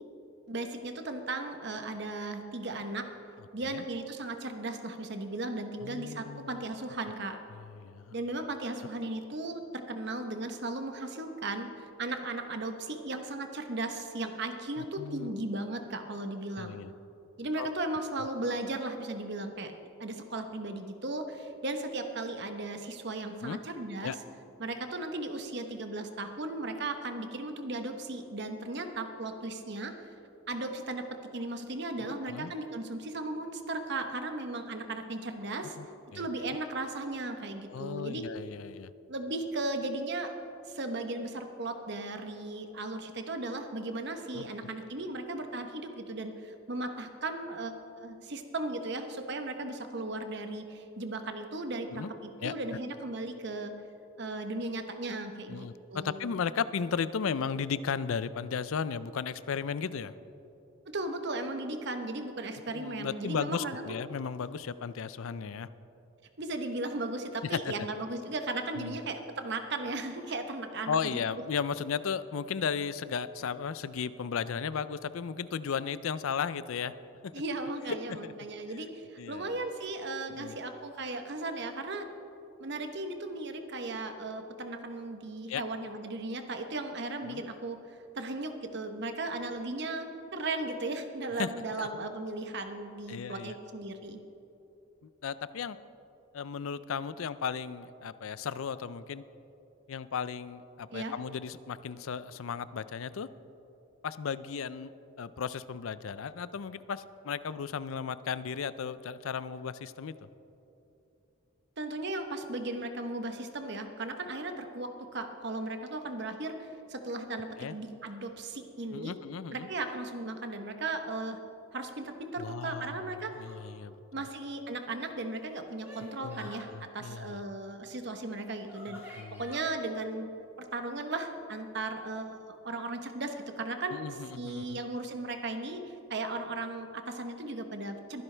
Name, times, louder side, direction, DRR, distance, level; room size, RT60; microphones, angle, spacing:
voice 1, 0.5-3.1 3.5-7.4 8.1-16.8 17.4-19.7 20.0-24.2 24.6-29.9 30.5-31.0 31.3-35.8 36.1-38.2 39.1-40.3 40.7-53.7 54.2-56.3 60.9-63.8 66.4-71.2 77.3-82.1 82.6-94.2 100.9-101.1 111.8-119.1 119.5-121.4 121.7-123.5 124.1-130.3 130.7-138.2, right 2 dB, 50° right, 6 dB, 1.0 m, -36 dB
voice 2, 5.8-6.6 7.5-8.1 14.8-15.3 16.5-16.9 17.6-17.7 23.4-23.6 24.0-24.2 32.0-32.5 35.8-35.9 36.1-36.3 37.7-38.9 44.3-44.6 51.9-52.1 52.4-52.5 55.5-60.1 62.7-65.7 67.4-67.7 68.8-69.0 70.9-76.9 77.2-77.3 78.2-78.3 79.2-79.6 80.3-80.6 85.5-85.6 87.2-87.4 91.4-91.5 91.8-91.9 93.1-93.6 95.0-95.8 96.3-99.2 99.9-103.3 104.0-104.9 105.2-110.2 117.6-117.7 118.9-119.7 122.4-124.2 126.2-127.4 129.2-129.4 133.9-134.8, left 6 dB, 70° left, 15 dB, 0.4 m, -35 dB
sound 1, 123.3-123.7 125.1-126.7 128.2-128.3 128.6-129.6, equal, 10° right, 2.4 m, -49 dB
22.0 x 10.5 x 3.3 m, 3.0 s
head